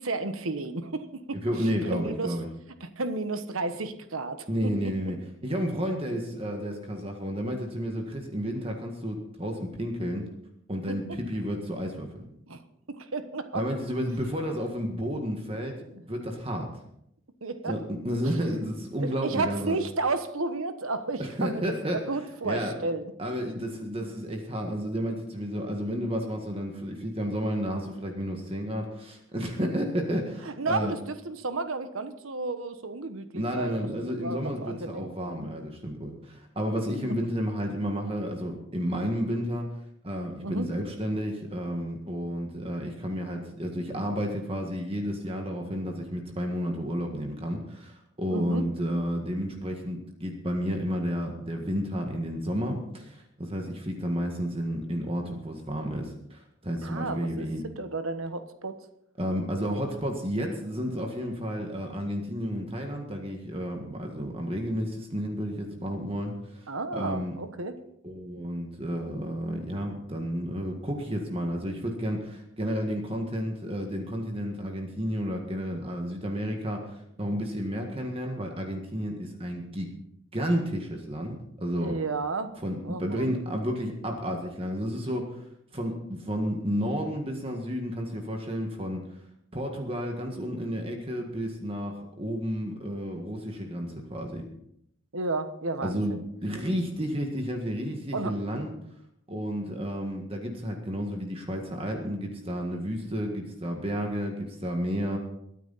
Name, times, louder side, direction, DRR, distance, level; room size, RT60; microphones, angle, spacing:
voice 1, 0.0-2.4 2.8-4.7 10.9-11.0 12.5-12.6 12.9-13.6 15.9-16.1 17.4-17.7 19.0-23.1 30.4-35.5 40.4-40.7 48.3-48.6 56.8-57.5 57.8-58.8 66.7-67.8 81.8-82.5 82.8-83.3 95.1-96.2 98.1-98.4, right 3 dB, 80° right, 9 dB, 1.2 m, -32 dB
voice 2, 1.4-2.5 4.5-5.2 5.4-10.2 10.7-12.3 13.5-16.7 17.6-19.8 21.2-22.0 22.4-22.7 23.2-30.9 33.3-39.7 40.0-57.6 59.2-67.4 68.0-79.9 80.3-81.9 82.6-85.4 85.7-89.0 89.5-94.4 95.8-98.7 99.3-105.2, equal, 25° right, 2 dB, 1.7 m, -31 dB
22.5 x 9.3 x 4.1 m, 0.75 s
head